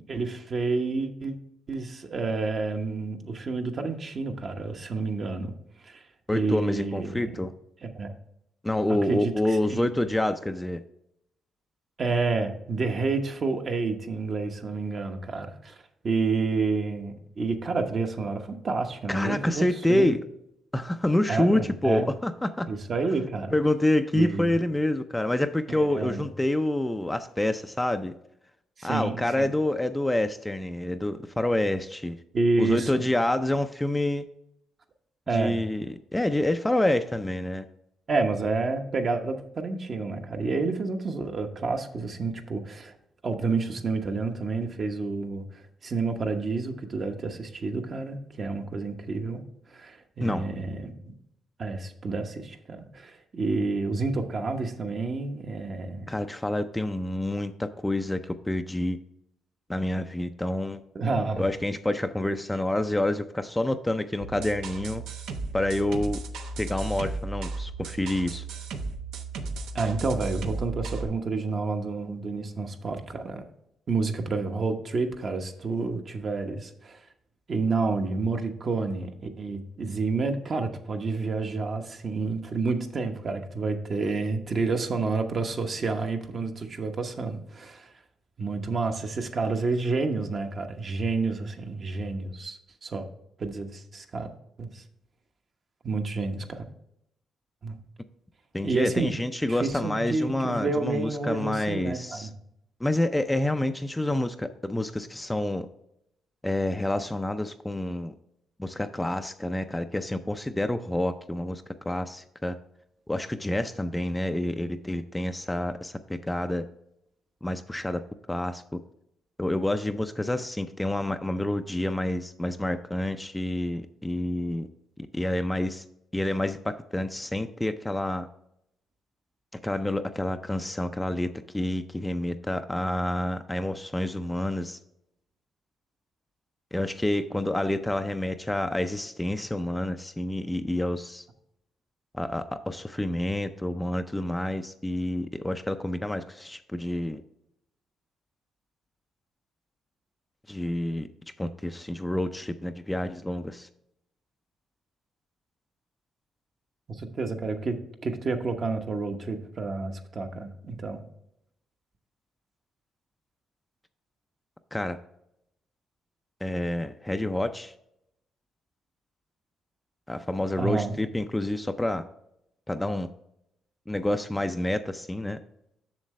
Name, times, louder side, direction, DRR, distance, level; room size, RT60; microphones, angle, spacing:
voice 1, 0.0-1.3 1.7-5.5 5.8-6.0 6.3-7.3 7.8-8.1 9.1-9.9 12.0-15.7 16.0-20.1 21.3-22.1 22.7-23.5 24.1-24.5 25.7-26.3 28.8-29.4 32.3-33.1 35.3-35.6 38.1-42.9 43.2-49.4 49.7-51.1 51.6-56.1 60.9-61.4 69.7-73.4 73.9-77.0 77.5-79.1 79.4-87.9 88.4-93.1 93.4-94.3 94.6-94.8 95.8-96.6 97.6-97.8 98.6-99.1 99.6-102.3 156.9-157.8 158.0-161.0 170.6-171.0, right 3 dB, 45° right, 5 dB, 1.0 m, -29 dB
voice 2, 6.3-7.5 8.6-10.8 19.1-20.2 20.7-22.7 23.5-28.1 28.8-32.2 32.6-34.2 35.3-37.7 50.2-50.4 56.1-59.0 59.7-60.8 61.4-65.0 65.5-66.2 66.6-68.5 98.5-102.3 102.8-105.7 106.4-108.1 108.6-112.6 113.1-116.6 117.4-118.0 118.3-118.6 119.4-124.7 125.1-125.8 126.1-128.3 129.6-131.3 131.5-134.8 136.7-141.2 142.1-147.2 150.5-151.1 151.4-153.7 164.7-165.0 166.4-167.7 170.1-172.1 172.7-173.1 173.9-175.4, left 1 dB, 10° left, 8 dB, 0.4 m, -28 dB
sound 1, 64.2-71.1, right 3 dB, 85° right, 0.8 m, -35 dB
7.4 x 6.4 x 3.2 m, 0.78 s
cardioid pair, 90°, 0 cm